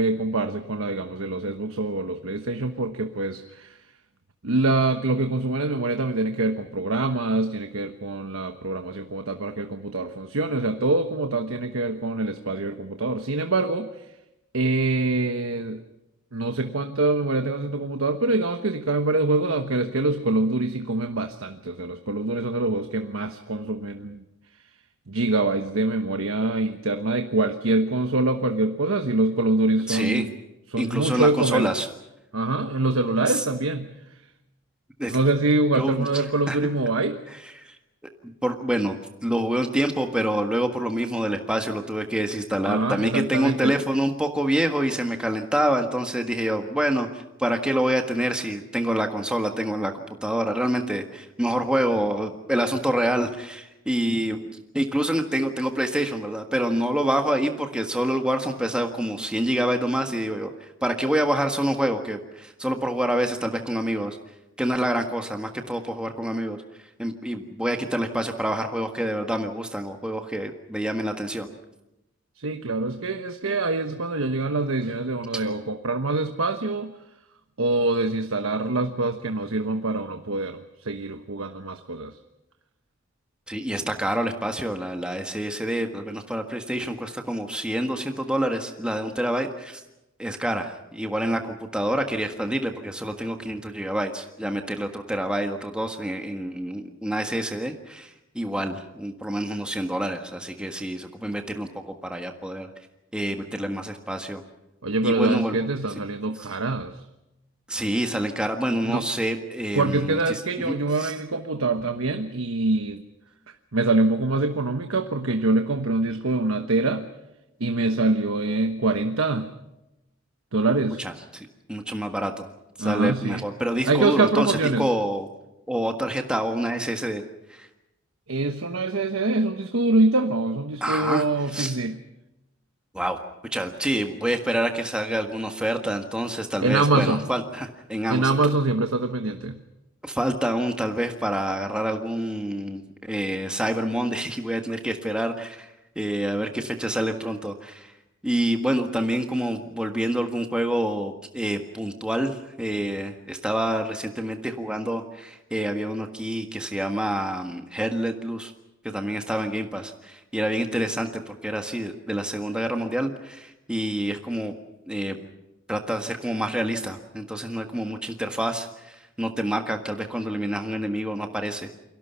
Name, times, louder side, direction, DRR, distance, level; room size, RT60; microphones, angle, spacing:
voice 1, 0.0-3.8 4.4-14.0 14.5-15.8 16.3-24.2 25.1-30.3 30.7-31.7 32.3-33.9 35.1-37.2 42.6-43.7 72.4-76.9 77.6-82.2 104.8-107.0 108.8-109.1 109.7-113.0 113.7-117.1 117.6-119.5 120.5-121.0 122.8-123.5 123.9-124.9 128.3-132.0 136.6-137.2 138.1-139.6, right 2 dB, 85° right, 7 dB, 1.1 m, -24 dB
voice 2, 29.9-30.2 30.8-31.9 33.3-33.4 35.0-35.2 35.7-36.1 36.5-36.6 37.6-37.7 38.2-64.2 64.6-66.6 67.0-71.5 83.5-89.8 90.2-102.7 103.1-104.4 105.0-105.5 106.4-106.5 107.7-111.1 121.0-122.5 122.8-125.3 125.7-127.2 127.5-127.7 130.8-131.2 131.5-131.8 132.9-133.2 133.5-138.4 140.0-145.7 145.9-147.9 148.2-158.5 158.8-164.5 164.9-165.2 165.7-171.7, right 1 dB, 5° right, 4 dB, 1.6 m, -27 dB
29.0 x 23.0 x 5.7 m, 0.93 s
head